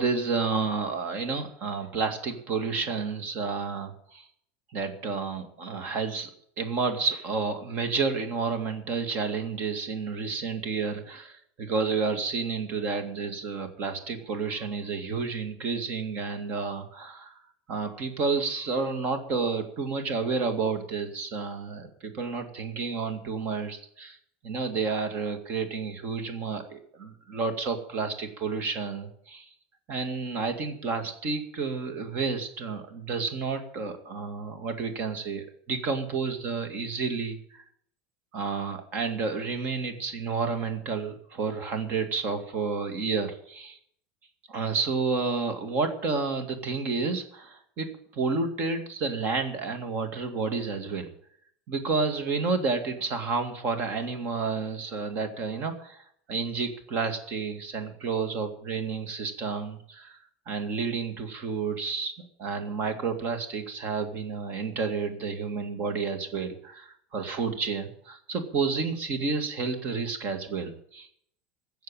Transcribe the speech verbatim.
There's uh, you know uh, plastic pollutions uh, that uh, uh, has emerged uh, major environmental challenges in recent year, because we are seen into that this uh, plastic pollution is a huge increasing, and uh, uh, peoples are not uh, too much aware about this. Uh, people not thinking on too much. You know, they are uh, creating huge ma- lots of plastic pollution. And I think plastic uh, waste uh, does not uh, uh, what we can say decompose the easily, uh, and uh, remain its environmental for hundreds of uh, year. Uh, so uh, what uh, the thing is, it pollutes the land and water bodies as well, because we know that it's a harm for animals uh, that uh, you know inject plastics and close of draining system, and leading to foods, and microplastics have been uh, entered the human body as well, or food chain, so posing serious health risk as well.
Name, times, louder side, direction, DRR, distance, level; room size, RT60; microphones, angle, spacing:
voice 1, 0.0-4.3 4.7-6.3 6.6-17.3 17.7-24.2 24.4-29.5 29.9-37.6 38.3-43.8 44.5-51.1 51.7-60.2 60.5-71.1, right 4 dB, 35° right, 7 dB, 2.2 m, -30 dB
15.5 x 6.9 x 8.7 m, 0.65 s
supercardioid pair, 170°, 6 cm